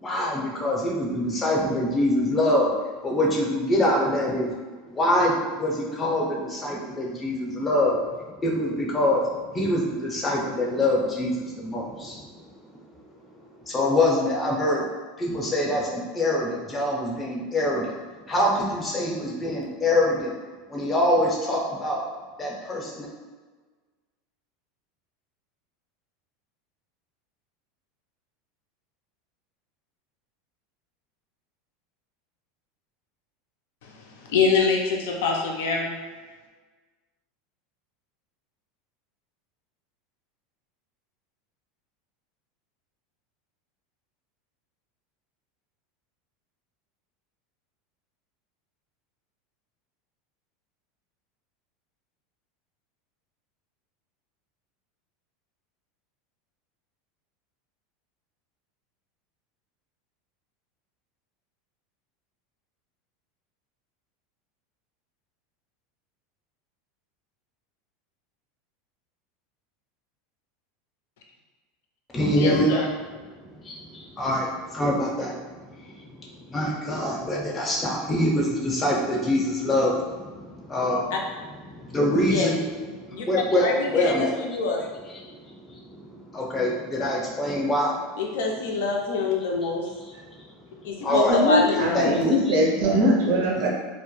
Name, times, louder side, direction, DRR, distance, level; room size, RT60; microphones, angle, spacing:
voice 1, 0.0-2.7 3.0-4.5 4.9-12.7 13.7-14.8 15.2-17.9 18.3-20.4 20.7-22.0 22.4-23.1 72.1-72.9 73.3-81.1 81.7-82.6 83.0-84.3 85.4-88.0 90.3-90.4 90.8-91.6 91.9-92.1 92.5-92.6 93.6-93.7, left 1 dB, 20° left, -3 dB, 0.6 m, -25 dB
voice 2, 33.8-36.0 72.4-72.9 81.1-81.2 82.3-82.5 83.1-84.8 88.2-89.9 90.8-92.2, left 4 dB, 80° left, 0 dB, 0.5 m, -25 dB
voice 3, 91.1-93.7, equal, 75° right, -3 dB, 0.6 m, -22 dB
2.1 x 2.0 x 3.0 m, 1.4 s
supercardioid pair, 120°, 0 cm